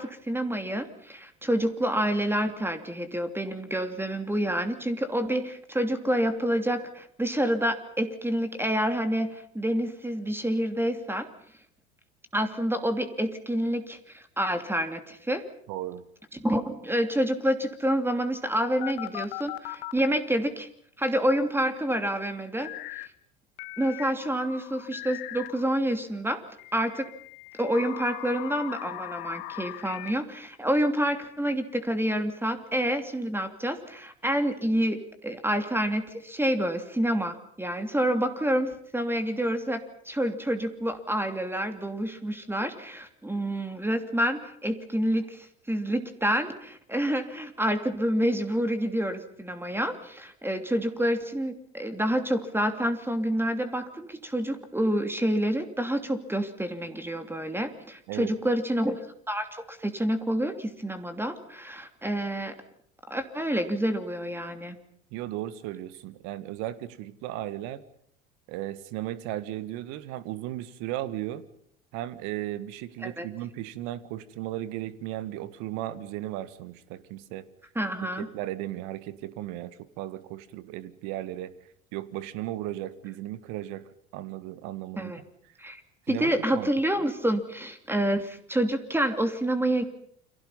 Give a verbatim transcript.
Artık sinemayı çocuklu aileler tercih ediyor. Benim gözlemim bu yani. Çünkü o bir çocukla yapılacak dışarıda etkinlik, eğer hani denizsiz bir şehirdeysen aslında o bir etkinlik alternatifi. Doğru. Çünkü e, çocukla çıktığın zaman işte A V M'ye gidiyorsun. Yemek yedik. Hadi oyun parkı var A V M'de. Mesela şu an Yusuf işte dokuz on yaşında. Artık o oyun parklarından da aman aman keyif almıyor. E, oyun parkına gittik hadi yarım saat. E şimdi ne yapacağız? En iyi e, alternatif şey böyle sinema. Yani sonra bakıyorum sinemaya gidiyoruz, hep ço- çocuklu aileler doluşmuşlar. Hmm, resmen etkinliksizlikten artık bir mecburi gidiyoruz sinemaya. Ee, çocuklar için daha çok, zaten son günlerde baktım ki çocuk ıı, şeyleri daha çok gösterime giriyor böyle. Evet. Çocuklar için o kadar çok seçenek oluyor ki sinemada. Ee, öyle güzel oluyor yani. Yo, doğru söylüyorsun. Yani özellikle çocuklu aileler e, sinemayı tercih ediyordur. Hem uzun bir süre alıyor, hem e, bir şekilde çocuğun Evet. peşinden koşturmaları gerekmeyen bir oturma düzeni var sonuçta. Kimse Hı hı. hareketler edemiyor, hareket yapamıyor. Yani çok fazla koşturup edip bir yerlere, yok başını mı vuracak, dizini mi kıracak anladığı anlamında. Evet. Bir Sinema de daha mantıklı. hatırlıyor musun? Ee, çocukken o sinemaya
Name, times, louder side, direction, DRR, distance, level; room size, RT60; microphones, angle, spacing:
voice 1, 0.0-11.3 12.3-15.4 16.4-20.7 21.0-22.7 23.0-23.1 23.8-26.4 26.7-27.1 27.6-59.0 59.3-62.5 63.1-64.8 73.0-73.3 77.7-78.3 85.0-85.2 85.6-85.8 86.1-89.8, right 1 dB, 5° right, 8 dB, 2.9 m, -28 dB
voice 2, 15.7-16.0 58.1-58.3 65.1-67.8 68.5-71.5 71.9-77.5 78.2-81.5 81.9-85.1 86.1-86.7, right 14 dB, 60° right, 15 dB, 1.8 m, -36 dB
sound 1, 18.8-20.0 22.6-23.1 23.6-25.7 26.6-30.1, left 21 dB, 65° left, 1.4 m, -39 dB
29.5 x 24.0 x 5.7 m, 0.65 s
hypercardioid pair, 75°, 31 cm